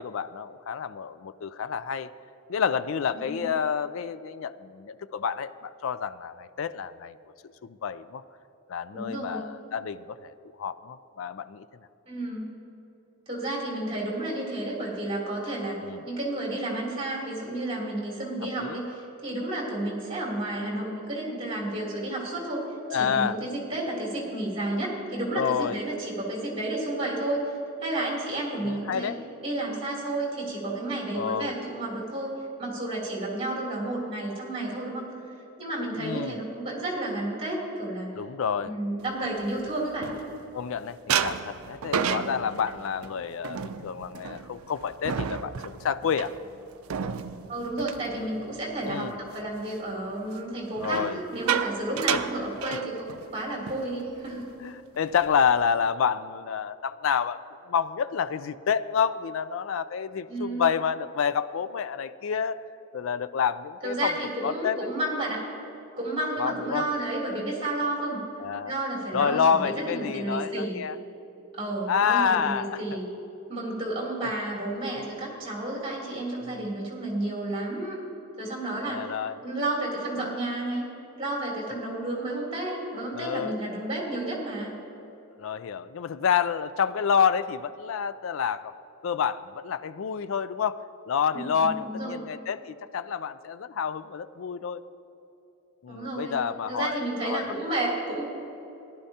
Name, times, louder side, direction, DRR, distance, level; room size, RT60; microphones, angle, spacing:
voice 1, 0.0-2.1 2.5-7.2 7.4-8.2 8.7-10.3 10.6-11.6 15.8-16.0 18.6-18.8 22.9-23.4 25.3-25.8 28.6-29.2 31.1-31.5 36.0-36.4 38.2-38.7 40.5-46.3 48.8-49.2 50.8-51.2 52.1-52.2 54.6-57.4 57.6-62.6 62.9-64.2 64.4-64.9 66.4-66.9 68.4-68.7 69.1-71.0 71.9-72.8 74.2-74.3 74.9-75.0 76.4-76.7 78.9-79.4 80.2-80.3 83.1-83.6 85.0-88.7 89.0-94.8 95.8-97.4, left 7 dB, 70° left, 14 dB, 0.4 m, -28 dB
voice 2, 3.1-3.5 8.9-9.4 12.1-12.5 13.3-15.8 16.0-27.5 27.8-29.1 29.4-35.1 35.6-38.1 38.6-40.1 47.5-54.5 60.3-60.6 63.8-65.5 66.0-68.2 68.6-70.8 71.5-73.0 73.5-78.0 78.4-79.0 79.4-80.8 81.2-84.7 91.5-92.2 95.9-96.4 96.7-98.2, right 1 dB, 25° right, -4 dB, 3.1 m, -31 dB
sound 1, 39.2-40.6 41.1-48.9 49.3-49.6 50.8-53.4 53.7-53.9 54.2-54.5 54.9-55.6, right 7 dB, 85° right, 0.5 m, -32 dB
17.5 x 11.5 x 2.8 m, 3.0 s
head